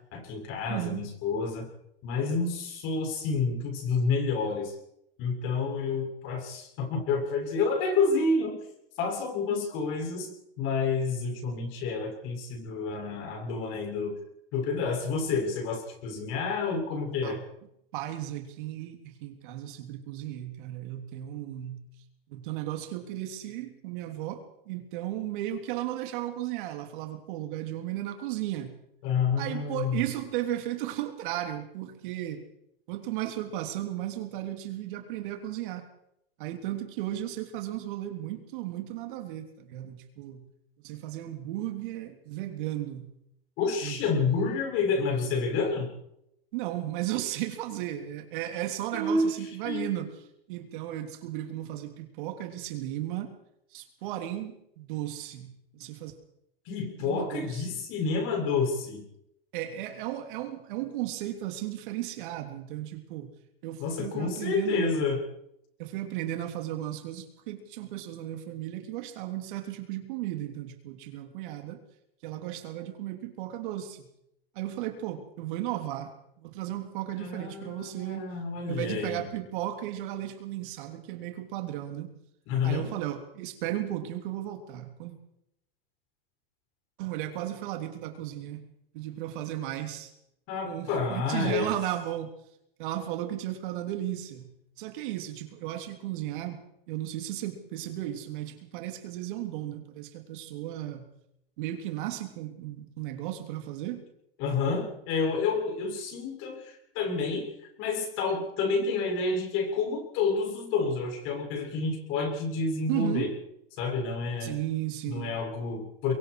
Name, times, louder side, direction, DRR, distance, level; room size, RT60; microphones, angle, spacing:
voice 1, 0.1-1.7 2.0-4.8 5.2-8.6 9.0-10.3 10.6-14.2 14.5-17.4 29.0-30.1 43.6-45.9 48.9-49.3 49.7-50.0 56.7-59.0 63.8-65.2 77.2-79.3 82.5-82.9 90.5-91.7 104.4-107.5 107.8-113.3 113.8-114.6 115.1-116.1, left 4 dB, 45° left, 3 dB, 7.1 m, -29 dB
voice 2, 0.7-1.0 17.2-17.4 17.9-21.8 22.3-28.8 29.4-32.4 32.9-35.8 36.4-40.5 40.8-43.1 43.8-44.6 46.5-50.1 50.5-53.4 53.7-56.1 57.0-57.7 59.5-63.3 63.6-65.0 65.8-71.8 72.2-74.1 74.5-78.3 78.6-82.1 82.6-85.2 87.0-88.6 88.9-90.1 90.6-92.3 92.8-96.6 96.9-101.1 101.6-104.0 112.9-113.3 114.4-115.4, right 13 dB, 60° right, 5 dB, 3.3 m, -35 dB
23.0 x 23.0 x 4.9 m, 0.78 s
supercardioid pair, 135°, 29 cm